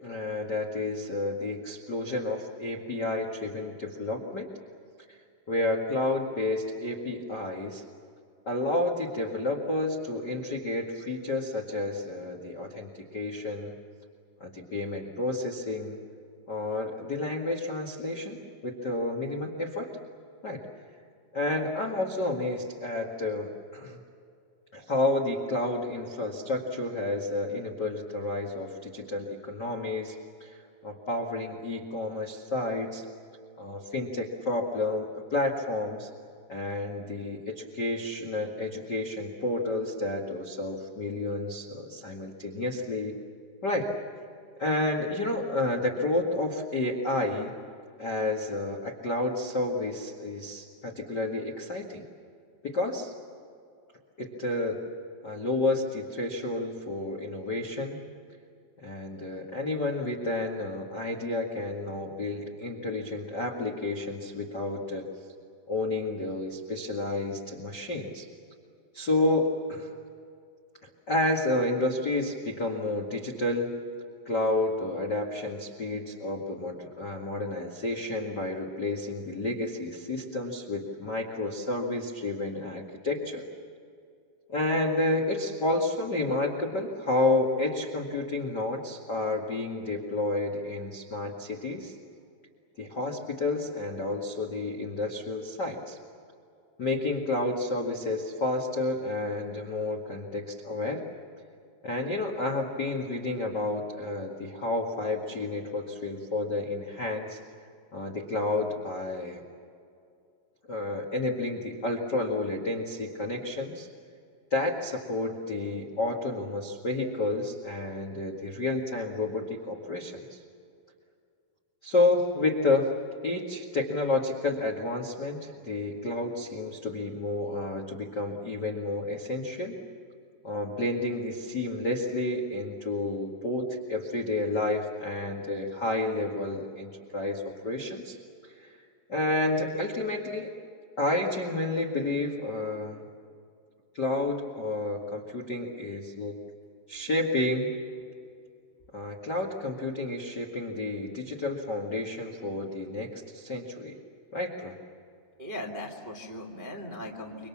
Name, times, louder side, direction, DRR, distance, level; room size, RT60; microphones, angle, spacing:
voice 1, 0.0-4.5 5.1-5.2 5.5-7.8 8.4-13.7 14.4-16.0 16.5-19.9 20.4-20.7 21.3-24.0 24.7-33.0 33.6-36.1 36.5-43.1 43.6-43.9 44.6-47.5 48.0-52.1 52.6-53.1 54.2-54.8 55.2-58.0 58.8-65.1 65.7-68.3 68.9-70.0 70.8-73.8 74.2-83.4 84.5-91.9 92.8-96.0 96.8-101.0 101.8-107.4 107.9-109.4 110.7-113.9 114.5-120.4 121.8-122.9 123.2-129.8 130.4-138.2 138.4-138.8 139.1-140.5 141.0-143.0 143.9-146.3 146.9-147.7 148.9-153.9 154.3-154.7, left 2 dB, 60° left, 1 dB, 1.0 m, -30 dB
voice 2, 155.4-157.5, left 1 dB, 20° right, 1 dB, 1.0 m, -38 dB
28.5 x 25.0 x 7.3 m, 2.4 s
omnidirectional pair, 5.5 m